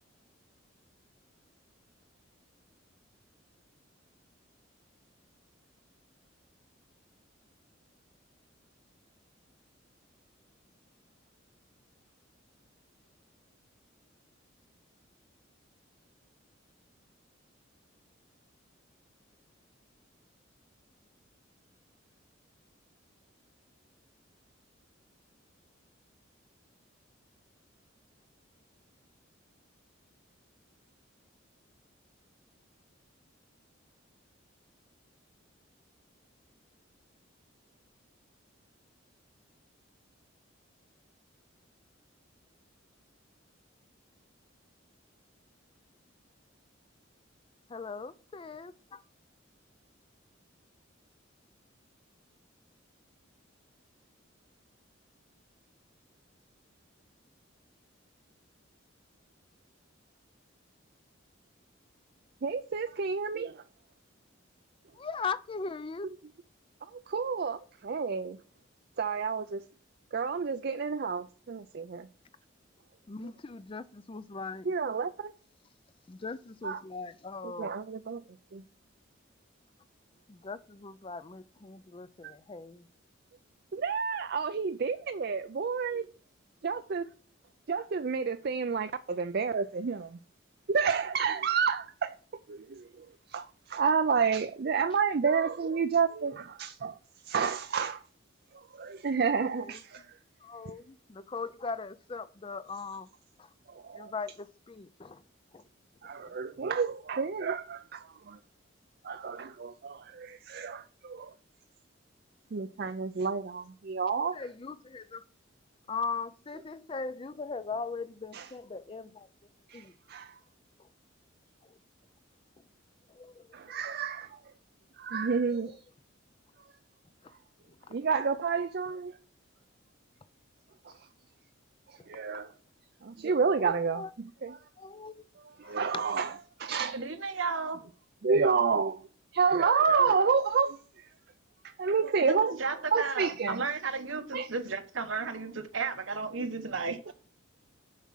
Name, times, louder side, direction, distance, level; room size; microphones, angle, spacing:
voice 1, 47.7-49.0 65.0-66.1 73.1-74.7 76.1-77.8 80.3-82.8 99.6-99.8 100.4-103.1 103.4-103.5 104.0-105.2 105.5-105.6 114.3-115.2 115.9-119.3 119.7-119.9 121.7-121.8 123.1-123.4 125.6-125.8 127.2-127.3 133.6-134.1 134.8-135.2 135.6-136.1 140.0-140.1, left 4 dB, 25° left, 0.4 m, -39 dB
voice 2, 62.4-63.6 66.9-68.4 69.0-69.6 70.1-72.1 74.7-75.3 76.6-76.8 77.4-78.2 78.5-78.6 82.2-82.3 83.7-86.1 86.6-87.1 87.7-90.2 90.7-92.2 92.5-96.9 97.3-98.0 98.7-100.0 103.7-104.1 106.0-108.4 109.0-111.3 112.5-114.4 118.3-118.5 119.7-119.8 120.1-120.3 123.5-124.4 125.0-125.8 127.9-129.1 132.1-132.5 133.0-134.0 134.4-134.6 135.4-136.3 136.6-137.0 138.2-139.1 139.3-140.8 141.8-142.5 142.9-143.6 144.3-144.5 147.1-147.2, right 5 dB, 50° right, 0.4 m, -29 dB
voice 3, 136.9-137.8 142.3-147.1, right 4 dB, 75° right, 1.1 m, -34 dB
7.4 x 4.8 x 5.6 m
head